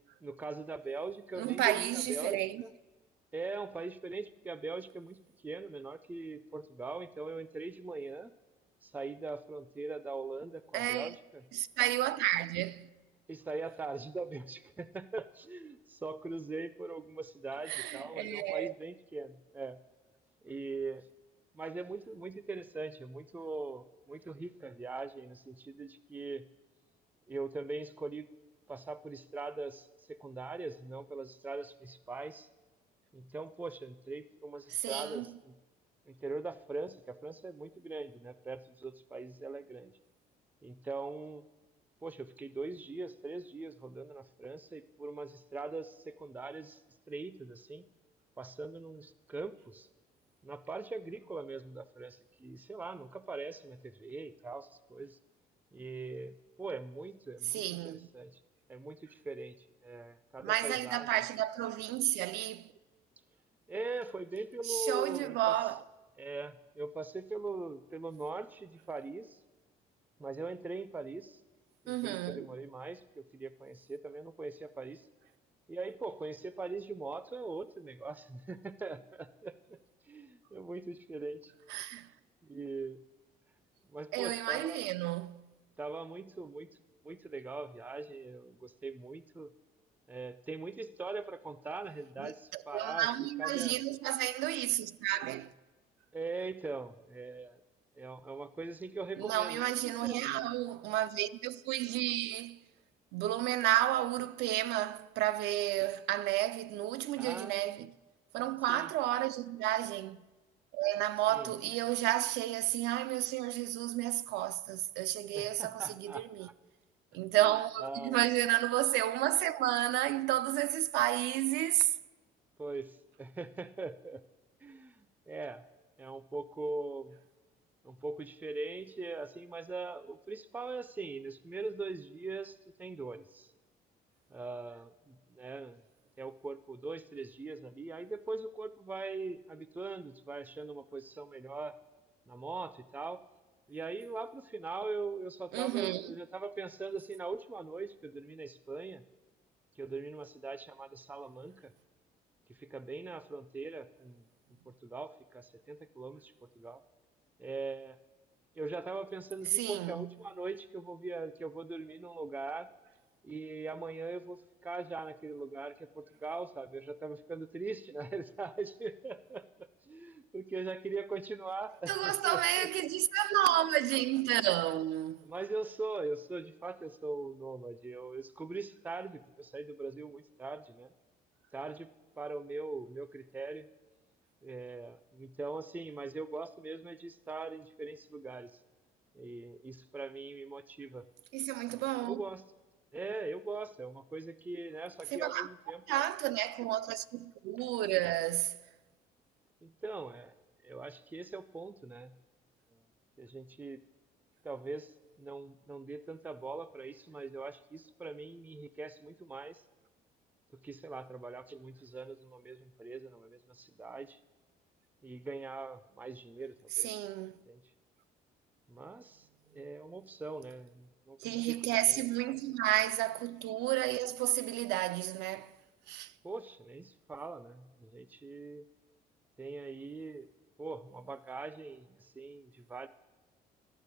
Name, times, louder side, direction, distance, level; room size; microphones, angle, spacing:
voice 1, 0.2-2.7 3.3-8.3 8.8-11.4 13.3-19.8 20.4-21.1 21.5-26.5 27.3-28.3 28.7-32.5 33.1-35.6 36.1-39.9 40.6-41.5 42.0-46.8 47.1-47.9 48.4-49.9 50.4-55.2 55.7-58.4 58.7-61.2 63.7-65.7 66.2-69.4 70.2-71.4 71.8-75.1 75.7-79.8 80.1-81.5 81.9-82.0 82.4-83.0 83.9-84.8 85.8-86.7 87.0-89.5 90.1-93.8 96.1-97.6 98.0-100.2 105.8-105.9 107.2-107.7 108.7-108.9 111.3-111.5 115.3-116.5 117.3-118.2 122.6-124.2 124.6-125.7 126.0-127.2 127.8-133.5 134.3-135.8 136.2-141.8 142.3-143.2 143.7-149.0 149.8-151.7 152.5-154.3 154.7-156.8 157.4-158.0 158.6-162.7 163.2-172.7 175.2-180.9 181.5-183.7 184.4-188.6 189.1-191.1 191.7-192.5 192.9-195.8 199.6-200.3 200.6-202.1 203.2-203.8 204.4-209.6 210.6-214.2 215.0-217.0 217.5-217.6 218.7-219.3 219.5-221.6 221.9-222.0 226.2-228.6 229.4-230.3 230.6-232.9, right 3 dB, 10° right, 0.4 m, -42 dB
voice 2, 1.4-2.6 10.7-11.1 11.5-12.9 17.7-18.7 34.7-35.4 57.5-58.1 60.4-62.7 64.6-65.8 71.9-72.5 81.7-82.1 84.1-85.4 92.2-95.5 99.2-102.6 103.1-107.9 108.3-110.2 110.7-116.5 117.1-121.9 145.5-146.1 159.6-160.1 171.9-175.2 191.3-192.2 195.1-195.5 195.9-198.6 216.8-217.4 221.2-225.5 225.9-226.1, right 15 dB, 85° right, 0.4 m, -31 dB
12.0 x 5.4 x 8.2 m
cardioid pair, 110°, 17 cm